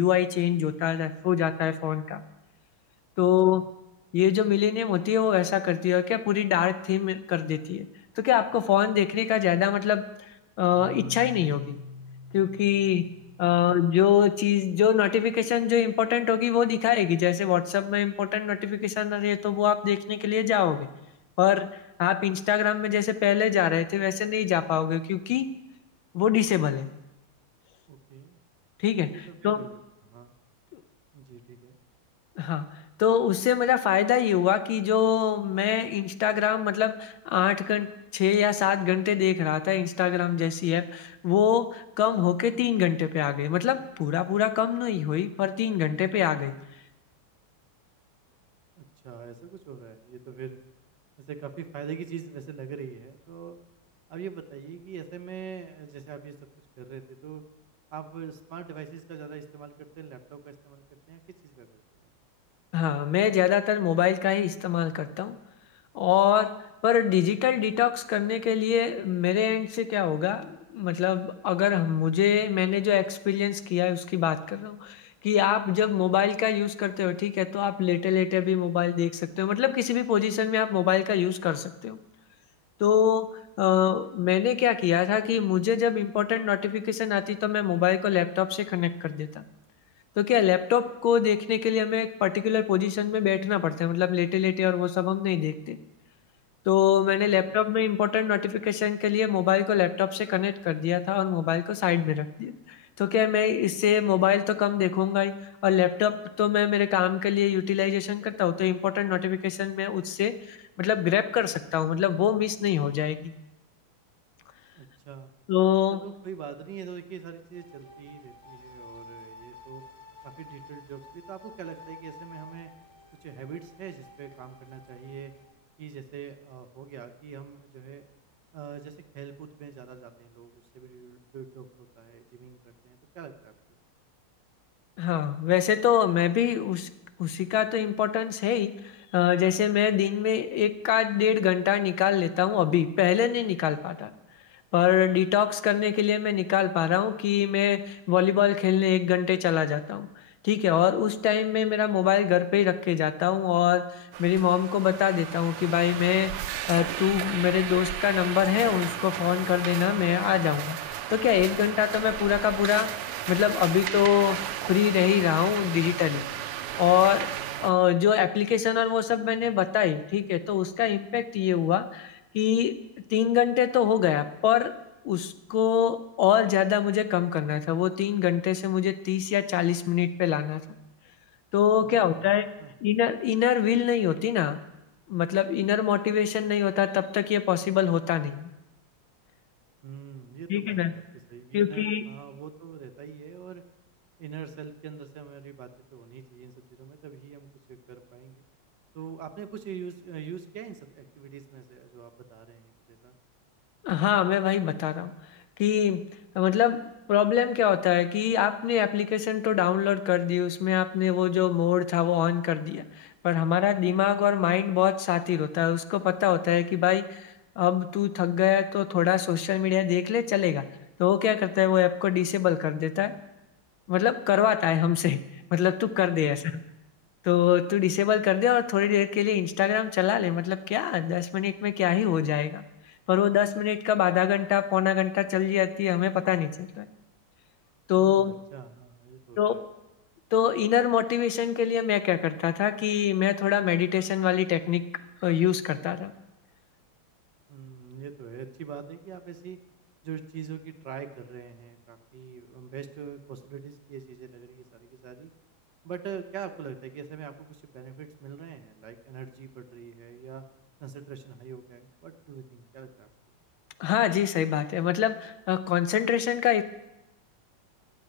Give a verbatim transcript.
UI change होता है हो जाता है फ़ोन का। तो ये जो मिलेनियम होती है वो ऐसा करती है और क्या पूरी डार्क थीम कर देती है। तो क्या आपको फ़ोन देखने का ज़्यादा मतलब अ, इच्छा ही नहीं होगी क्योंकि अ, जो चीज़ जो नोटिफ़िकेशन जो इम्पोर्टेंट होगी वो दिखाएगी। जैसे व्हाट्सएप में इम्पोर्टेंट नोटिफ़िकेशन आ रही है तो वो आप देखने के लिए जाओगे और आप इंस्टाग्राम में जैसे पहले जा रहे थे वैसे नहीं जा पाओगे क्योंकि वो डिसेबल है। ओके। ठीक है? तो तो फिर हाँ, जी ठीक है। हाँ, तो उससे मेरा फ़ायदा ये हुआ कि जो मैं इंस्टाग्राम मतलब आठ घं छह या सात घंटे देख रहा था इंस्टाग्राम जैसी ऐप, वो कम होके तीन घंटे पे आ गई। मतलब पूरा-पूरा कम नहीं हुई पर तीन घंटे पे आ गई। अच्छा, ऐसा कुछ हो रहा है। ये तो फिर वैसे काफ़ी फ़ायदे की चीज़ वैसे लग रही है। तो अब ये बताइए कि ऐसे में जैसे आप ये सब कुछ कर रहे थे, तो आप स्मार्ट डिवाइसेज़ का ज़्यादा इस्तेमाल करते हैं, लैपटॉप का इस्तेमाल करते हैं या किस चीज़ का करते हैं? हाँ, मैं ज़्यादातर मोबाइल का ही इस्तेमाल करता हूँ और पर डिजिटल डिटॉक्स करने के लिए मेरे एंड से क्या होगा मतलब अगर हम मुझे मैंने जो एक्सपीरियंस किया है उसकी बात कर रहा हूँ कि आप जब मोबाइल का यूज़ करते हो ठीक है, तो आप लेटे-लेटे भी मोबाइल देख सकते हो मतलब किसी भी पोजीशन में आप मोबाइल का यूज़ कर सकते हो। तो अ, मैंने क्या किया था कि मुझे जब इम्पोर्टेंट नोटिफ़िकेशन आती तो मैं मोबाइल को लैपटॉप से कनेक्ट कर देता। तो क्या लैपटॉप को देखने के लिए हमें एक पर्टिकुलर पोजीशन में बैठना पड़ता है मतलब लेटे-लेटे और वो सब हम नहीं देखते। तो मैंने लैपटॉप में इम्पोर्टेंट नोटिफ़िकेशन के लिए मोबाइल को लैपटॉप से कनेक्ट कर दिया था और मोबाइल को साइड में रख दिया। तो क्या मैं इससे मोबाइल तो कम देखूँगा ही और लैपटॉप तो मैं मेरे काम के लिए यूटिलाइज़ेशन करता हूँ, तो इम्पोर्टेंट नोटिफ़िकेशन मैं उससे मतलब ग्रैब कर सकता हूँ मतलब वो मिस नहीं हो जाएगी। अच्छा, तो चलो कोई बात नहीं है, तो देखिए ये सारी चीज़ें चलती ही रहती है और ये तो काफ़ी डिटेल्ड जॉब्स भी। तो आपको क्या लगता है कि ऐसे में हमें कुछ हैबिट्स है जिस पे काम करना चाहिए कि जैसे अ, हो गया कि हम जो है अ, जैसे खेल-कूद में ज़्यादा जाते हैं लोग, उससे भी डिटॉक्स होता है, जिमिंग करते हैं, तो क्या लगता है आपको? हाँ, वैसे तो मैं भी उस उसी का तो इम्पोर्टेंस है ही। अ, जैसे मैं दिन में एक का डेढ़ घंटा निकाल लेता हूँ अभी, पहले नहीं निकाल पाता। पर डिटॉक्स करने के लिए मैं निकाल पा रहा हूँ कि मैं वॉलीबॉल खेलने एक घंटे चला जाता हूँ, ठीक है? और उस टाइम में मेरा मोबाइल घर पे ही रख के जाता हूँ और मेरी मॉम को बता देता हूँ कि भाई मैं अ, तू मेरे दोस्त का नंबर है उसको फ़ोन कर देना मैं आ जाऊँगा। तो क्या एक घंटा तो मैं पूरा का पूरा मतलब अभी तो फ्री रह ही रहा हूँ डिजिटली और अ, जो एप्लीकेशन और वो सब मैंने बताई, ठीक है? तो उसका इम्पैक्ट ये हुआ कि तीन घंटे तो हो गया पर उसको और ज़्यादा मुझे कम करना था। वो तीन घंटे से मुझे तीस या चालीस मिनट पे लाना था। तो क्या होता ओह! है अच्छा। इनर इनर व्हील नहीं होती ना, मतलब इनर मोटिवेशन नहीं होता तब तक ये पॉसिबल होता नहीं। हुँ, ये तो ठीक है बात ना? आपकी सही है क्योंकि ना। हाँ, वो तो रहता ही है और इनर सेल्फ के अंदर से हमारी बातें तो होनी ही चाहिए इन सब चीज़ों में, तभी हम कुछ कर पाएँगे। तो आपने कुछ यूज़ अ, यूज़ किया है इन सब एक्टिविटीज़ में से जो आप बता रहे हैं कुछ ऐसा? हाँ, मैं वही बता रहा हूँ कि मतलब प्रॉब्लम क्या होता है कि आपने एप्लीकेशन तो डाउनलोड कर दी, उसमें आपने वो जो मोड था वो ऑन कर दिया, पर हमारा दिमाग और माइंड बहुत शातिर होता है, उसको पता होता है कि भाई अब तू थक गया है तो थोड़ा सोशल मीडिया देख ले चलेगा। तो वो क्या करता है वो ऐप को डिसेबल कर देता है, मतलब करवाता है हमसे मतलब तू कर दे ऐसा। तो तू डिसेबल कर दे और थोड़ी देर के लिए इंस्टाग्राम चला ले मतलब क्या दस मिनट में क्या ही हो जाएगा। पर वो दस मिनट कब आधा घंटा, पौना घंटा चली जाती है हमें पता नहीं चलता है। ओह! तो अच्छा, हाँ, ये तो तो होता है। तो इनर मोटिवेशन के लिए मैं क्या करता था कि मैं थोड़ा मेडिटेशन वाली टेक्निक अ, यूज़ करता था। हुँ, ये तो है, अच्छी बात है कि आप ऐसी जो चीज़ों की ट्राई कर रहे हैं, काफ़ी बेस्ट पॉसिबिलिटीज़ की ये चीज़ें लग रही है सारी की सारी। बट क्या आपको लगता है कि ऐसे में आपको कुछ बेनिफिट्स मिल रहे हैं? लाइक एनर्जी बढ़ रही है या कंसंट्रेशन हाई हो गया है? व्हाट डू यू थिंक, क्या लगता है आपको? हाँ जी, सही बात है मतलब अ, कंसंट्रेशन का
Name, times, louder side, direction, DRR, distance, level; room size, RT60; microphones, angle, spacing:
voice 1, 0.0-2.2 3.2-3.6 4.1-7.9 8.2-10.1 10.6-11.8 12.3-13.1 13.4-20.9 21.4-25.5 26.1-26.9 28.8-29.7 30.7-30.8 32.4-32.7 33.0-46.5 62.7-65.4 65.9-66.6 66.8-82.0 82.8-89.4 90.2-95.8 96.7-105.3 105.6-113.3 115.5-116.0 135.0-136.9 137.2-138.7 139.1-144.1 144.7-150.1 150.4-156.3 156.7-164.4 164.7-166.2 166.8-167.3 167.6-172.7 173.1-174.8 175.0-180.6 181.5-182.5 182.8-184.6 185.1-188.5 190.5-190.9 191.5-192.0 203.8-205.1 205.6-206.0 206.3-220.6 221.0-223.1 223.9-225.2 225.5-226.6 227.2-232.6 233.1-236.9 237.9-238.3 239.4-239.5 240.3-244.8 245.2-246.1 263.8-266.6, left 11 dB, 70° left, 13 dB, 1.5 m, -24 dB
voice 2, 3.2-3.6 13.5-13.7 27.9-28.4 29.1-30.3 31.1-31.8 48.7-50.6 51.3-53.6 54.1-56.4 56.8-57.4 57.9-62.1 97.3-97.6 114.8-115.3 115.9-119.8 120.2-122.7 123.2-125.3 125.8-128.0 128.5-131.7 132.0-133.5 181.8-182.7 189.8-193.6 194.2-198.4 198.9-203.1 226.2-226.6 238.0-239.6 247.5-249.6 250.0-255.3 255.8-260.4 260.8-263.1, right 8 dB, 60° right, 8 dB, 1.3 m, -43 dB
Keyboard (musical), 10.7-14.4, left 3 dB, 40° left, 1.6 m, -43 dB
sound 1, 117.5-125.4, left 2 dB, 15° left, 2.4 m, -50 dB
sound 2, 154.1-167.7, right 12 dB, 90° right, 1.6 m, -34 dB
13.5 x 7.5 x 9.1 m, 0.92 s
omnidirectional pair, 2.4 m